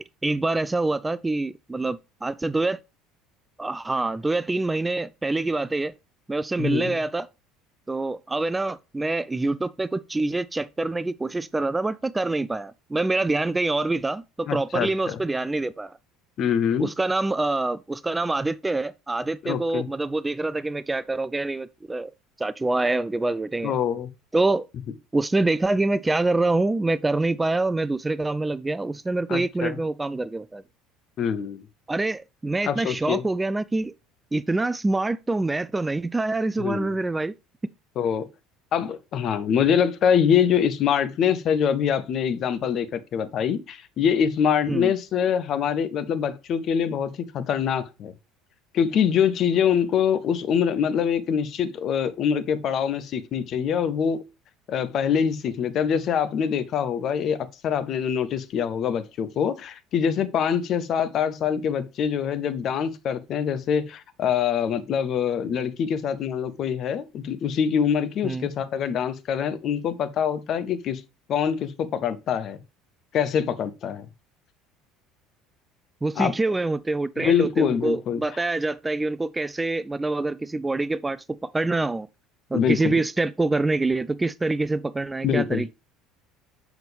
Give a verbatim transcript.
एक बार ऐसा हुआ था कि मतलब आज से दो या हाँ दो या तीन महीने पहले की बात है ये। मैं उससे मिलने हम्म। गया था। तो अब है ना, मैं यूट्यूब पे कुछ चीजें चेक करने की कोशिश कर रहा था बट मैं कर नहीं पाया। मैं मेरा ध्यान कहीं और भी था, तो अच्छा प्रॉपरली मैं उस अच्छा। पर ध्यान नहीं दे पाया। हम्म। उसका नाम अ, उसका नाम आदित्य है। आदित्य को ओके। मतलब वो देख रहा था कि मैं क्या कर रहा हूँ क्या नहीं। अ, चाचुआ है, उनके पास बैठेंगे। ओ। तो उसने देखा कि मैं क्या कर रहा हूँ, मैं कर नहीं पाया और मैं दूसरे काम में लग गया। उसने मेरे को एक अच्छा। मिनट में वो काम करके बता दिया। हम्म। अरे, मैं अब इतना शॉक सोचिए। हो गया ना कि इतना स्मार्ट तो मैं तो नहीं था यार इस उम्र में हम्म। मेरे भाई। तो अब हाँ, मुझे लगता है ये जो स्मार्टनेस है जो अभी आपने एग्जांपल दे करके बताई, ये हम्म। स्मार्टनेस हमारे मतलब बच्चों के लिए बहुत ही खतरनाक है। क्योंकि जो चीजें उनको उस उम्र मतलब एक निश्चित अ, उम्र के पड़ाव में सीखनी चाहिए और वो अ, पहले ही सीख लेते हैं। अब जैसे आपने देखा होगा, ये अक्सर आपने नोटिस किया होगा बच्चों को, कि जैसे पाँच छः सात आठ साल के बच्चे जो है जब डांस करते हैं, जैसे आ, मतलब लड़की के साथ मान लो कोई है तो उसी की उम्र की, उसके हम्म। साथ अगर डांस कर रहे हैं तो उनको पता होता है कि किस कौन किसको पकड़ता है, कैसे पकड़ता है। वो आप सीखे हुए होते हैं, वो ट्रेंड होते हैं, बिल्कुल उनको बिल्कुल बताया जाता है कि उनको कैसे, मतलब अगर किसी बॉडी के पार्ट्स को पकड़ना हो और किसी बिल्कुल भी स्टेप को करने के लिए तो किस तरीके से पकड़ना है, क्या बिल्कुल। तरीके।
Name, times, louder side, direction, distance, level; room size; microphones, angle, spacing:
voice 1, 0.2-2.8 3.6-5.9 6.3-7.3 7.9-15.9 16.8-22.1 22.4-23.7 24.3-24.7 25.1-30.6 31.9-33.9 34.3-37.3 44.7-44.9 68.2-68.5 76.0-82.1 82.5-85.7, right 2 dB, 15° right, 0.3 m, -25 dB
voice 2, 6.6-7.0 14.5-15.2 16.4-16.9 19.4-19.9 23.6-24.1 29.3-29.8 31.2-31.6 32.6-33.2 36.6-36.9 38.0-38.2 38.7-42.9 43.1-48.1 48.7-54.2 54.7-71.0 71.3-72.6 73.1-74.1 76.2-76.3 77.2-78.2 82.5-83.0 85.2-85.6, left 8 dB, 45° left, 0.7 m, -24 dB
7.1 x 5.8 x 3.4 m
figure-of-eight pair, 65°, 0 cm